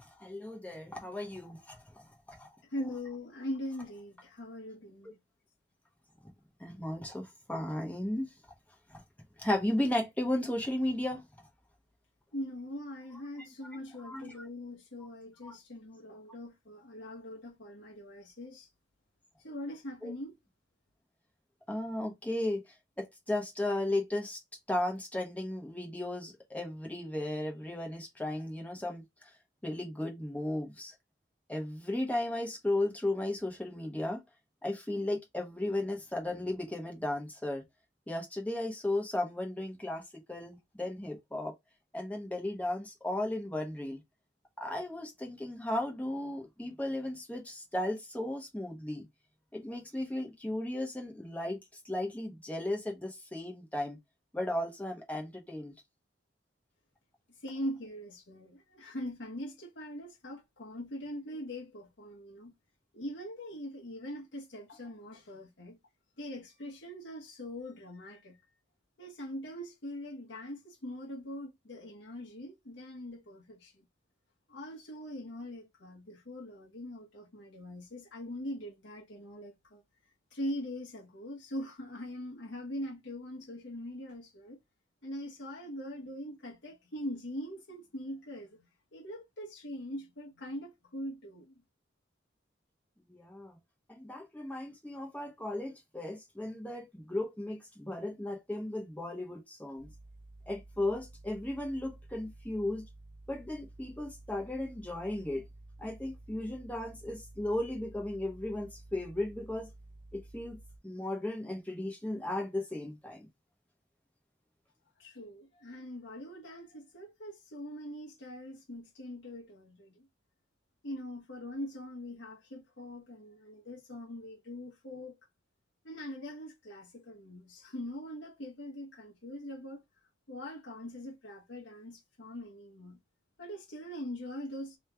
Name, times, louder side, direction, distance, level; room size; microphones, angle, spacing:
voice 1, 0.0-2.6 6.6-8.3 8.9-9.0 9.4-11.2 14.0-14.3 15.4-15.6 20.0-20.1 21.7-22.6 23.0-24.4 24.7-29.3 29.6-30.9 31.5-34.2 34.6-37.6 38.1-41.5 41.9-44.0 44.6-49.1 49.5-51.6 51.8-54.0 54.3-55.7 93.1-93.6 93.9-99.9 100.5-102.8 103.3-105.4 105.8-109.7 110.1-110.6 110.8-113.3, left 1 dB, 10° left, 1.1 m, -35 dB
voice 2, 2.6-5.2 12.3-18.7 19.4-20.4 57.4-62.5 62.9-65.8 66.2-68.4 69.0-73.7 74.5-79.8 80.3-84.6 85.0-88.7 88.9-91.5 115.0-120.1 120.8-125.2 125.8-129.8 130.3-133.0 133.4-134.8, left 1 dB, 70° left, 1.2 m, -42 dB
sound 1, 99.8-110.8, right 2 dB, 25° right, 0.8 m, -52 dB
3.1 x 3.1 x 3.5 m
head